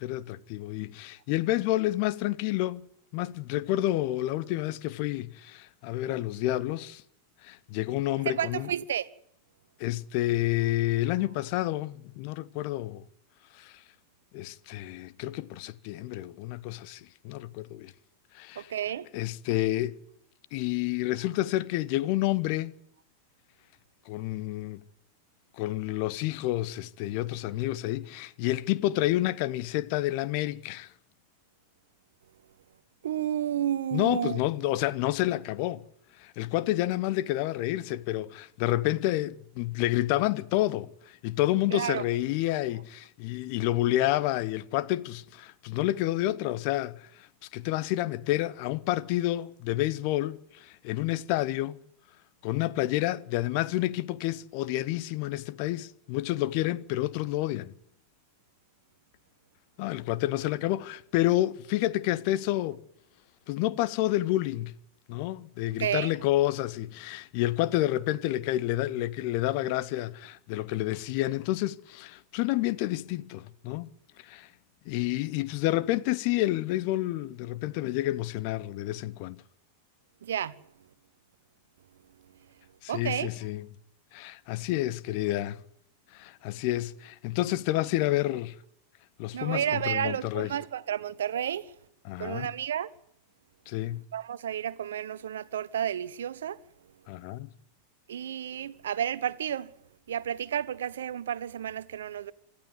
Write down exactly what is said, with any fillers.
pierde atractivo. Y, y el béisbol es más tranquilo. Más, recuerdo la última vez que fui a ver a los Diablos, llegó un hombre. ¿Cuándo con un, fuiste? Este, el año pasado, no recuerdo, este, creo que por septiembre o una cosa así, no recuerdo bien. Ok. Este, y resulta ser que llegó un hombre con, con los hijos, este, y otros amigos ahí, y el tipo traía una camiseta del América. Uh. No, pues no, o sea, no se la acabó. El cuate ya nada más le quedaba reírse, pero de repente le gritaban de todo, y todo el mundo claro. se reía y, y, y lo buleaba, y el cuate pues, pues no le quedó de otra. O sea, pues ¿qué te vas a ir a meter a un partido de béisbol en un estadio con una playera de además de un equipo que es odiadísimo en este país? Muchos lo quieren, pero otros lo odian. No, el cuate no se le acabó, pero fíjate que hasta eso pues no pasó del bullying, ¿no? De gritarle sí. cosas y, y el cuate de repente le, cae, le, da, le, le daba gracia de lo que le decían. Entonces, pues un ambiente distinto, ¿no? Y, y pues de repente sí, el béisbol de repente me llega a emocionar de vez en cuando. Ya. Sí, okay. sí, sí. Así es, querida. Así es. Entonces te vas a ir a ver los me Pumas voy a ir a contra ver a Monterrey. Los Pumas contra Monterrey. Ajá. Con una amiga. Sí. Vamos a ir a comernos una torta deliciosa. Ajá. Y a ver el partido. Y a platicar porque hace un par de semanas que no nos vemos.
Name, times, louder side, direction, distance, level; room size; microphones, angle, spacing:
voice 1, 0.0-2.9 3.1-7.0 7.4-8.7 9.8-13.0 13.5-13.8 14.3-17.9 18.3-18.7 19.1-20.0 20.5-22.7 24.1-24.8 25.6-30.9 33.9-35.8 36.2-51.8 52.4-57.7 59.8-62.8 63.5-64.7 65.1-73.9 74.2-74.5 74.9-79.4 82.8-83.7 84.1-85.6 86.1-88.6 89.2-90.5 92.0-92.5 93.7-94.1 97.1-97.5, left 16 dB, 45° left, 0.9 m, -29 dB
voice 2, 8.2-9.1 18.6-19.1 33.0-34.4 41.7-42.0 65.8-66.1 80.2-80.6 82.9-83.3 89.3-91.7 92.2-92.9 94.1-96.6 98.1-99.7 100.1-102.3, right 10 dB, 65° right, 1.0 m, -31 dB
26.5 x 13.5 x 9.5 m
figure-of-eight pair, 90°, 0 cm